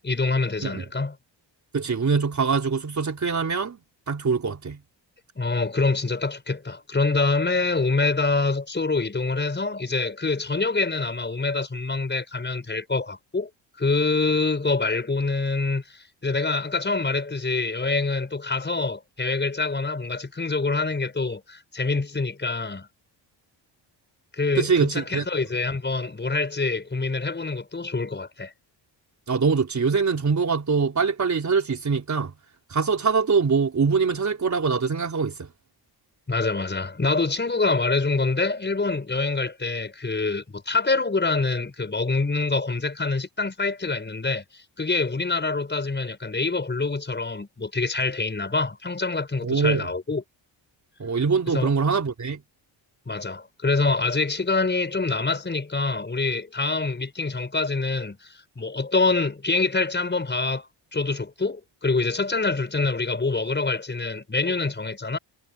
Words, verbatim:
이동하면 되지 음. 않을까? 그치. 우리네 쪽 가가지고 숙소 체크인하면 딱 좋을 것 같아. 어, 그럼 진짜 딱 좋겠다. 그런 다음에 우메다 숙소로 이동을 해서 이제 그 저녁에는 아마 우메다 전망대 가면 될 것 같고, 그거 말고는 이제 내가 아까 처음 말했듯이 여행은 또 가서 계획을 짜거나 뭔가 즉흥적으로 하는 게 또 재밌으니까 그 그치, 그치. 도착해서 이제 한번 뭘 할지 고민을 해보는 것도 좋을 것 같아. 아, 너무 좋지. 요새는 정보가 또 빨리빨리 찾을 수 있으니까 가서 찾아도 뭐 오 분이면 찾을 거라고 나도 생각하고 있어. 맞아, 맞아. 나도 친구가 말해준 건데, 일본 여행 갈 때 그, 뭐, 타베로그라는 그 먹는 거 검색하는 식당 사이트가 있는데, 그게 우리나라로 따지면 약간 네이버 블로그처럼 뭐 되게 잘 돼 있나 봐. 평점 같은 것도 잘 오, 나오고. 어, 일본도 그래서, 그런 걸 하나 보네. 맞아. 그래서 아직 시간이 좀 남았으니까, 우리 다음 미팅 전까지는 뭐 어떤 비행기 탈지 한번 봐줘도 좋고, 그리고 이제 첫째 날, 둘째 날 우리가 뭐 먹으러 갈지는 메뉴는 정했잖아.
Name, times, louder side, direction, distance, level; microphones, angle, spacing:
voice 1, 0.0-1.2 5.3-13.5 13.8-22.9 24.3-28.5 36.3-50.2 51.5-51.7 53.1-65.2, left 3 dB, 25° left, 6.5 m, -25 dB
voice 2, 1.7-3.8 4.1-4.8 24.6-25.2 29.3-32.3 32.7-35.5 49.4-49.9 51.0-52.4, right 5 dB, 40° right, 4.3 m, -23 dB
cardioid pair, 115°, 45 cm